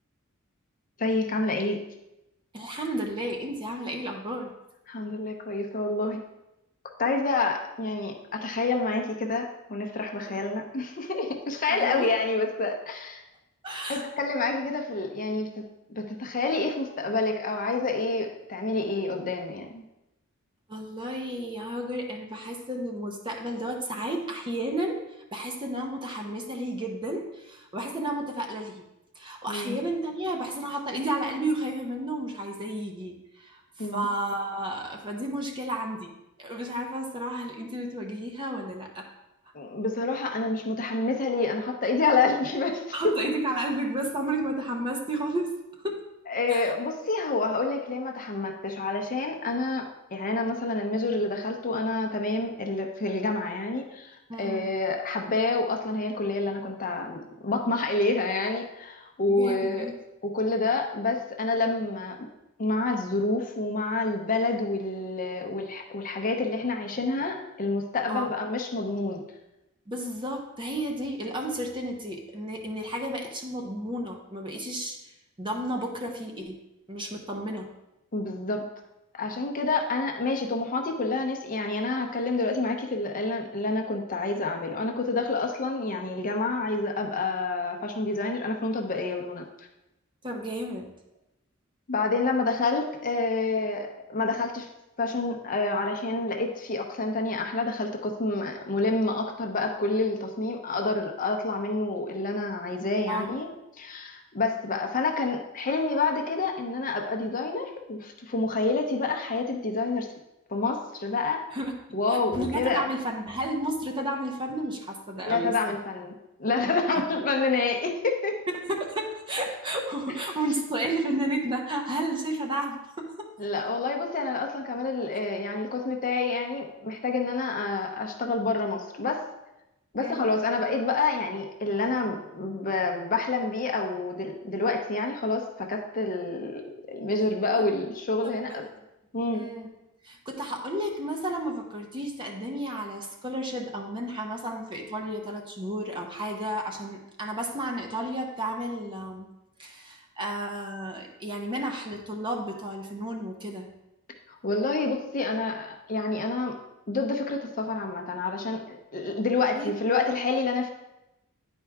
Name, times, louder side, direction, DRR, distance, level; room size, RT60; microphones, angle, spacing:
voice 1, 1.0-1.8 4.9-6.2 7.0-13.2 13.9-19.8 29.5-29.8 33.8-34.1 39.5-43.1 46.3-59.9 60.2-62.3 62.6-69.2 78.1-78.6 79.1-89.7 91.9-94.7 95.0-103.5 103.8-110.1 110.5-111.4 111.9-112.9 115.2-116.1 116.4-118.4 123.4-129.2 129.9-136.6 136.9-138.7 139.1-139.5 154.4-156.6 156.9-160.7, left 3 dB, 40° left, 3 dB, 0.7 m, -28 dB
voice 2, 2.5-4.5 10.2-10.3 11.7-12.1 13.6-14.0 20.7-25.0 25.3-28.8 29.1-36.1 36.4-39.0 42.9-45.5 45.8-46.0 46.5-46.7 54.3-54.7 59.3-59.9 68.1-68.3 69.9-76.6 76.9-77.7 90.2-90.9 103.1-103.4 111.5-111.7 112.1-115.8 118.5-123.3 130.0-130.4 137.6-137.7 138.2-138.6 139.3-139.7 140.0-149.3 149.6-153.7 159.5-159.7, right 1 dB, 25° right, 2 dB, 0.9 m, -32 dB
10.0 x 4.5 x 3.5 m, 0.92 s
head